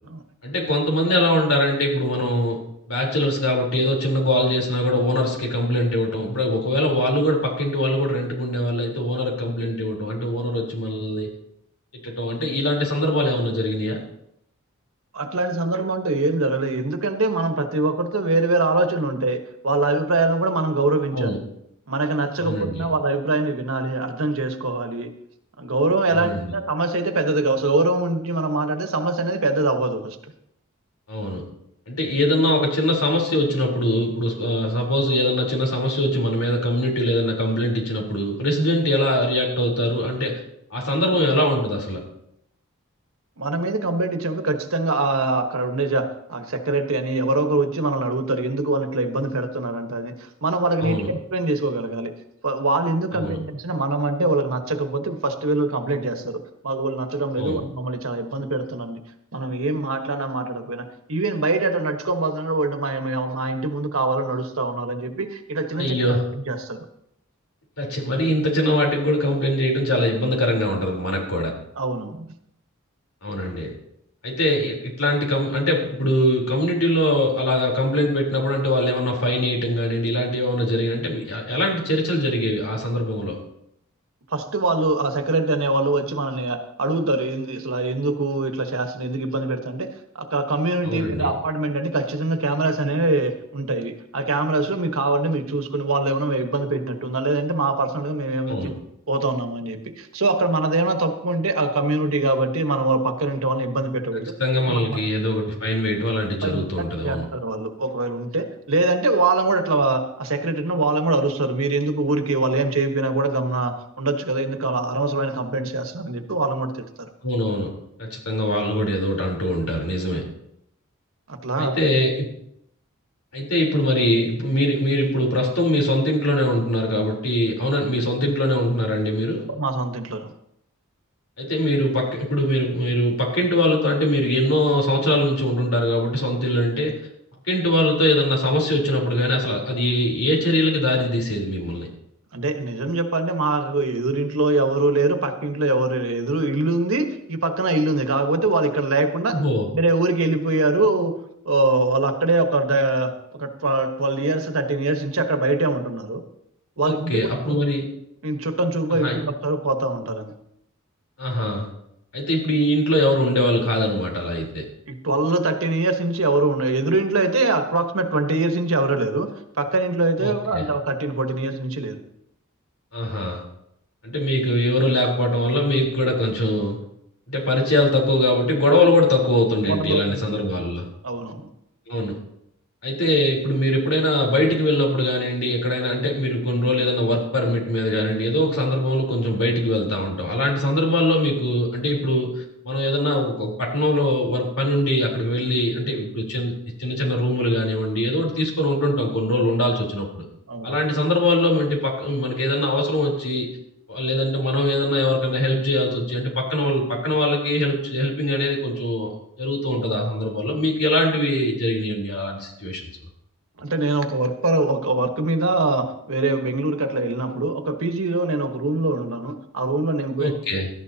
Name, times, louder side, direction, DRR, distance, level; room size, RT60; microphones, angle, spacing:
voice 1, 0.4-11.3 12.0-14.0 21.1-21.4 22.4-22.9 26.1-26.5 31.1-31.5 31.9-40.4 40.7-42.1 50.8-51.1 53.1-53.4 57.4-57.6 65.7-66.3 67.8-71.6 73.2-73.7 74.2-83.4 90.8-91.3 98.5-98.8 104.4-107.3 117.2-117.7 118.0-120.3 121.6-122.3 123.3-129.5 131.4-137.0 137.5-141.9 149.3-149.7 156.8-157.9 159.0-159.2 161.2-161.7 162.1-164.7 170.2-170.6 172.9-173.4 174.0-176.8 177.3-180.9 181.9-182.2 182.8-196.5 196.8-200.3 200.6-203.5 203.9-209.1 209.4-212.9 220.2-220.7, left 1 dB, 90° left, 0 dB, 3.9 m, -22 dB
voice 2, 15.1-21.3 21.9-25.1 25.6-30.2 43.4-52.1 52.4-59.0 59.3-66.2 66.5-66.8 71.8-72.3 84.3-89.9 90.1-98.7 99.1-104.3 104.6-105.0 106.4-117.1 121.3-121.7 129.5-130.3 142.3-149.4 149.7-151.2 151.4-156.2 156.8-157.6 158.2-160.3 164.9-172.0 179.7-180.2 181.0-181.5 200.5-200.8 213.6-220.3, right 2 dB, 75° right, 6 dB, 1.3 m, -23 dB
18.0 x 13.0 x 2.9 m, 0.76 s
head